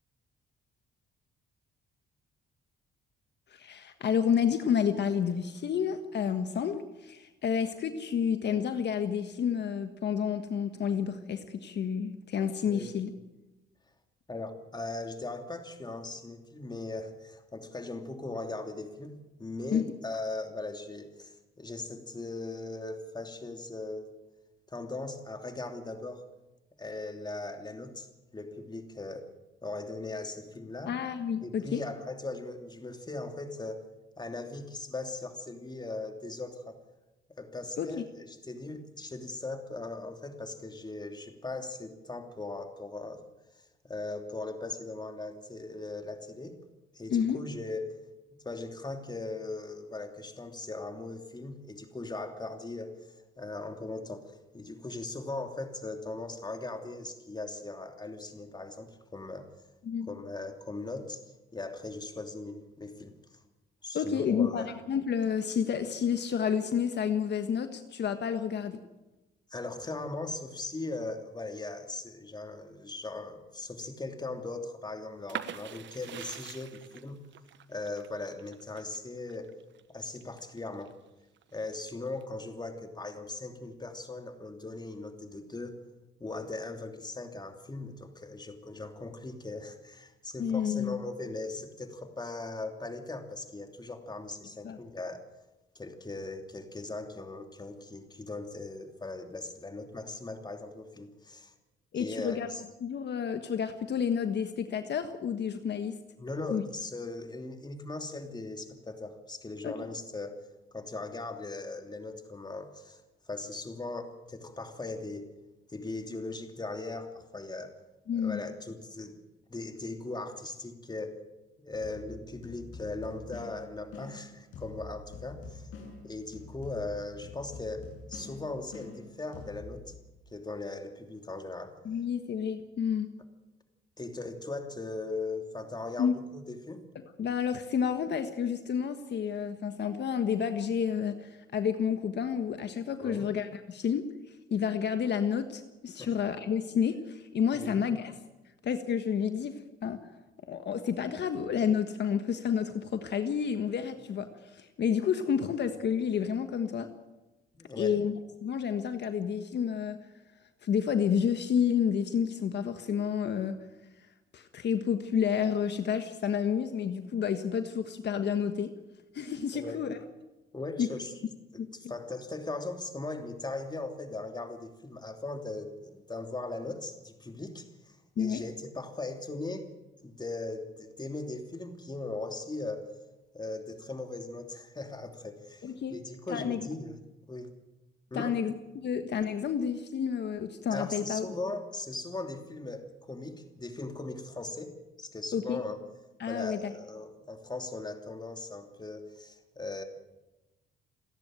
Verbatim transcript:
Alors, on a dit qu'on allait parler de films euh, ensemble. Euh, est-ce que tu t'aimes bien regarder des films euh, pendant ton temps libre? Est-ce que tu t'es un cinéphile? Alors, euh, je dirais pas que je suis un cinéphile, mais euh, en tout cas, j'aime beaucoup regarder des films. Mais Hmm. euh, voilà, j'ai j'ai cette euh, fâcheuse euh, tendance à regarder d'abord euh, la, la note que le public euh, aurait donnée à ce film-là. Ah oui, Et ok. puis après, tu vois, je me, je me fais en fait euh, un avis qui se base sur celui euh, des autres. Euh, Parce que Ok. je t'ai dit, je t'ai dit ça euh, en fait parce que j'ai j'ai pas assez de temps pour, pour, euh, euh, pour le passer devant la, té- euh, la télé. Et du coup, Mhm. j'ai, tu vois, je crains que, euh, voilà, que je tombe sur un mauvais film et du coup, j'aurais perdu euh, un peu mon temps. Et du coup, j'ai souvent en fait euh, tendance à regarder ce qu'il y a sur Allociné par exemple comme, euh, Mhm. comme, euh, comme note et après, je choisis mes, mes films. Ok, et Sinon, donc par euh, exemple, euh, si, t'as- si sur Allociné ça a une mauvaise note, tu vas pas le regarder. Alors, très rarement, sauf si, euh, voilà, il y a, c'est- genre, genre, sauf si quelqu'un d'autre, par exemple, lors, lors duquel le sujet du film, euh, voilà, m'intéressait assez particulièrement. Euh, sinon, quand je vois que, par exemple, cinq mille personnes ont donné une note de deux ou un de un virgule cinq à un film, donc euh, je- j'en conclus que c'est forcément Hmm. mauvais, mais c'est peut-être pas, pas le cas, parce qu'il y a toujours parmi ces cinq mille, il y a quelques, quelques-uns qui, ont, qui, ont- qui, qui donnent euh, voilà, la, la note maximale, par exemple, au film. Et Et tu euh, regardes toujours, euh, tu regardes plutôt les notes des spectateurs ou des journalistes? non, Oui. non, c'est uniquement celle des spectateurs, parce que les Ok. journalistes, euh, quand ils regardent euh, les notes, comme, euh, enfin, c'est souvent, peut-être parfois il y a des, des biais idéologiques derrière, parfois il y a, euh, voilà, Hmm. tout, euh, des, des goûts artistiques que euh, le public euh, lambda n'a pas, comme moi en tout cas. Et du coup, euh, je pense que souvent aussi, elle diffère de la note qui est dans le, le public en général. Oui, c'est vrai. Hmm. Et, to- et toi, te, enfin, t'en regardes Hmm. beaucoup des films? Ben alors c'est marrant parce que justement c'est euh, enfin c'est un peu un débat que j'ai euh, avec mon copain où à chaque fois que je veux Oui. regarder un film, il va regarder la note sur euh, Allociné et moi ça Oui. m'agace parce que je lui dis enfin on- c'est pas grave la note, enfin on peut se faire notre propre avis et on verra, tu vois. Mais du coup je comprends parce que lui il est vraiment comme toi et moi, Ouais. souvent j'aime bien regarder des films euh, des fois des vieux films, des films qui sont pas forcément euh, très populaires, euh, je sais pas, je- ça m'amuse, mais du coup, bah, ils sont pas toujours super bien notés. Du coup, Ouais. euh, Ouais, du je, coup, je- enfin, t'as tout à fait raison, parce que moi, il m'est arrivé, en fait, de regarder des films avant de- d'en voir la note du public, et j'ai ouais. été parfois étonné de, de- d'aimer des films qui ont aussi euh, euh, de très mauvaises notes après. Ok. Et du coup, T'as je un me dis, exemple, euh, oui. t'as un Hmm. exemple de, t'as un exemple de film euh, où tu t'en Alors, c'est rappelles pas. souvent, c'est souvent des films comiques, des films comiques français, parce que Ok. souvent, euh, Ah ouais, voilà, d'accord. euh, en France, on a tendance un peu, euh,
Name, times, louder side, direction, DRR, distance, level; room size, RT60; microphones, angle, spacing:
voice 1, 3.5-13.1 19.7-19.8 30.9-31.8 37.8-38.0 47.1-47.4 59.8-60.1 63.9-68.8 90.4-90.9 94.6-94.8 101.9-102.5 102.8-105.9 106.5-106.6 109.6-109.7 118.1-118.4 131.8-133.1 136.0-136.1 137.2-144.0 144.5-148.1 148.6-149.5 149.8-150.0 150.5-156.9 157.8-158.1 158.4-160.0 160.6-163.6 164.3-168.7 169.1-170.0 170.8-170.9 171.6-171.7 178.2-178.4 185.6-185.9 186.3-186.7 188.1-191.3 195.3-195.6 196.2-196.7, left 7 dB, 60° left, 8 dB, 1.4 m, -30 dB
voice 2, 14.3-24.1 24.7-26.2 26.8-28.1 28.3-29.3 29.6-30.9 31.4-33.8 34.2-36.8 37.4-43.2 43.8-46.6 46.9-47.9 48.4-53.0 53.4-59.5 60.1-61.2 61.5-63.1 63.8-64.7 69.5-77.2 77.7-79.5 79.9-80.9 81.5-85.8 86.2-95.2 95.7-101.5 101.9-102.6 106.2-110.4 110.7-113.0 113.3-115.3 115.7-117.7 118.1-119.2 119.5-121.2 121.6-125.7 126.0-129.8 130.3-131.7 134.0-136.8 143.0-143.3 146.0-146.1 147.5-147.8 157.5-157.9 169.5-169.8 170.5-171.1 171.5-179.7 180.0-182.9 183.3-187.0 187.3-187.5 188.1-188.4 190.7-195.8 196.3-199.8, left 2 dB, 20° left, 6 dB, 3.0 m, -39 dB
sound 1, 75.3-80.9 81.4-82.2, right 10 dB, 70° right, 1.2 m, -43 dB
sound 2, 121.7-130.0, left 4 dB, 80° left, 6.9 m, -47 dB
29.0 x 10.5 x 9.1 m, 1.0 s
cardioid pair, 90°, 20 cm